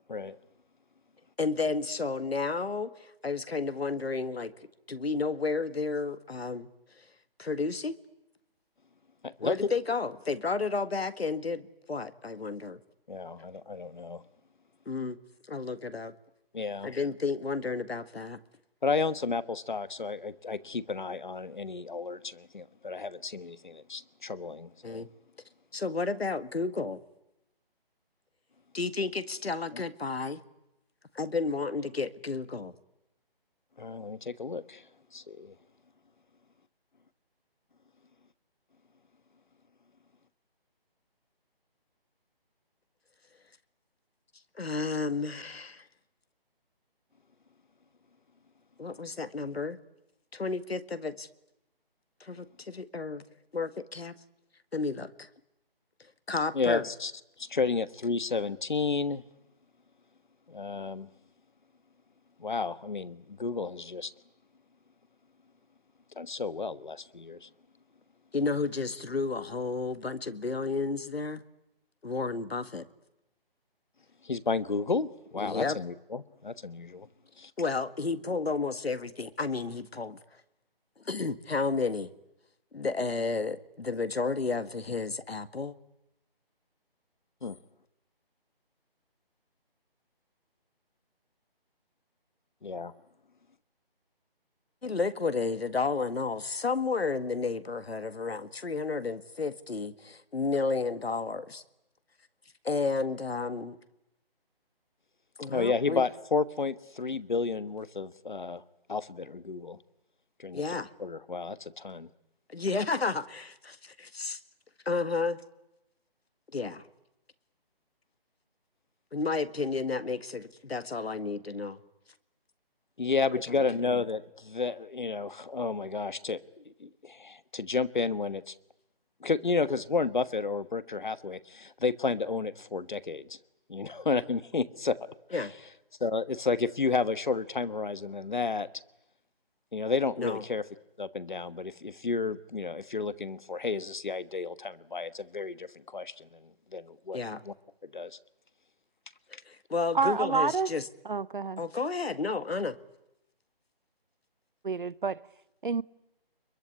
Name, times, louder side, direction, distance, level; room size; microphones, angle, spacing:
voice 1, 1.4-6.7 7.4-8.0 9.4-12.8 14.9-15.2 15.5-16.1 16.8-18.4 24.8-25.1 25.7-27.0 28.7-30.4 31.2-32.7 44.6-45.8 48.8-49.8 50.3-51.3 52.2-53.2 53.5-54.2 54.7-55.3 56.3-56.8 68.3-71.4 72.0-72.8 75.4-75.8 77.6-80.2 81.1-82.1 82.7-85.7 94.8-101.6 102.6-103.8 105.4-106.0 110.5-110.9 112.5-114.4 114.9-115.4 116.5-116.8 119.1-121.8 123.3-123.4 123.9-124.0 135.3-135.5 140.2-140.4 147.1-147.4 149.5-150.8 151.6-152.8, left 4 dB, 90° left, 2.0 m, -32 dB
voice 2, 9.2-9.7 13.1-14.2 16.5-16.9 18.8-25.0 29.7-29.8 33.8-34.8 35.1-35.5 56.5-57.1 57.4-59.2 60.5-61.1 62.4-64.1 66.2-67.5 74.2-77.1 77.4-77.5 87.4-87.6 92.6-92.9 105.5-108.6 108.9-109.8 110.4-110.6 111.0-112.1 123.0-128.5 129.2-133.4 133.7-135.0 135.3-135.5 136.0-138.7 139.7-140.6 141.0-147.2 147.4-147.5 147.9-148.2, left 4 dB, 50° left, 1.3 m, -32 dB
voice 3, 149.9-150.7 151.0-151.6 154.6-155.2 155.6-155.8, right 4 dB, 55° right, 0.9 m, -28 dB
26.0 x 22.5 x 9.7 m
figure-of-eight pair, 175°, 30 cm